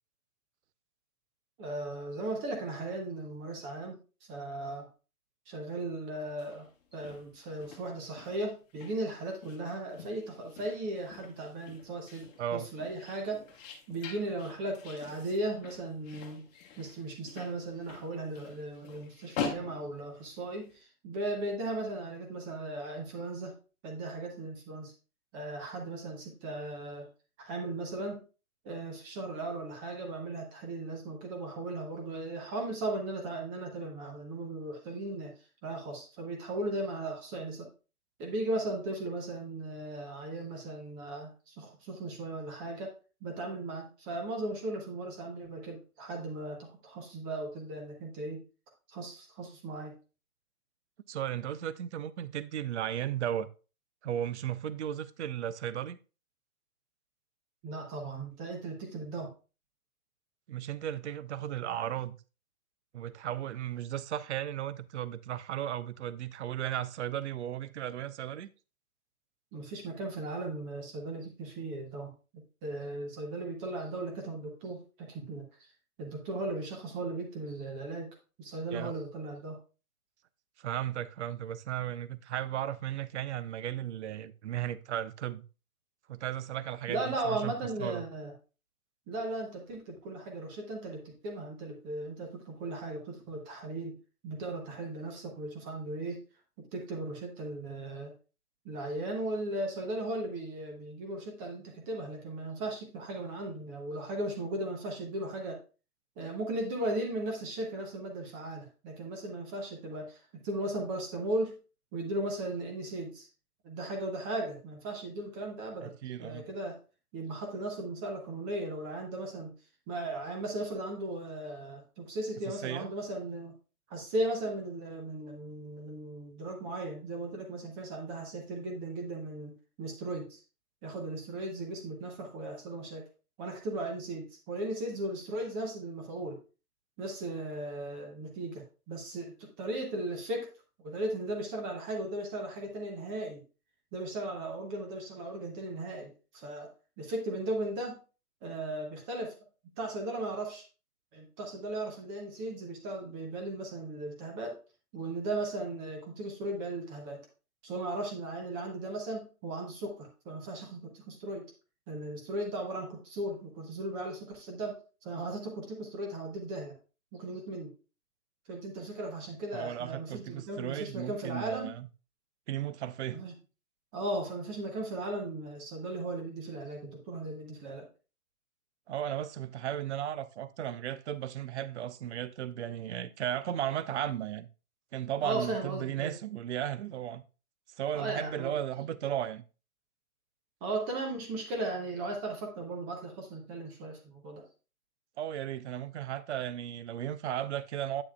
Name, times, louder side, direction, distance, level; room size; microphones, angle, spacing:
voice 1, 1.6-4.9 5.5-6.7 6.9-13.4 13.9-16.5 16.8-23.5 23.8-24.9 25.3-27.1 27.4-28.2 28.6-35.3 35.6-37.7 38.2-42.9 43.2-48.4 48.9-49.9 57.6-59.3 69.5-75.5 76.0-79.6 86.9-88.3 89.1-94.0 94.2-96.2 96.7-98.1 98.6-105.6 106.2-111.5 111.9-113.3 113.6-115.9 116.2-116.8 117.1-119.5 119.9-123.5 123.9-130.4 130.8-133.1 133.4-136.4 137.0-140.5 140.8-143.4 143.9-146.7 147.0-148.0 148.4-149.3 149.8-150.6 151.1-154.6 154.9-157.2 157.6-161.5 161.9-166.7 167.1-167.7 168.5-171.7 173.1-173.3 173.9-177.9 185.2-186.2 187.9-188.5 190.6-194.4, right 2 dB, 10° right, 0.6 m, -37 dB
sound 1, 6.3-20.8, left 6 dB, 25° left, 1.2 m, -45 dB
voice 2, 51.1-53.5 54.0-56.0 60.5-62.2 62.9-68.5 78.7-78.9 80.6-85.4 86.1-87.5 87.8-88.0 115.8-116.5 122.5-122.9 169.5-171.9 172.5-173.2 178.9-184.5 184.9-187.2 187.8-189.4 195.2-198.0, right 11 dB, 50° right, 0.5 m, -35 dB
8.9 x 7.0 x 2.2 m
hypercardioid pair, 150°, 44 cm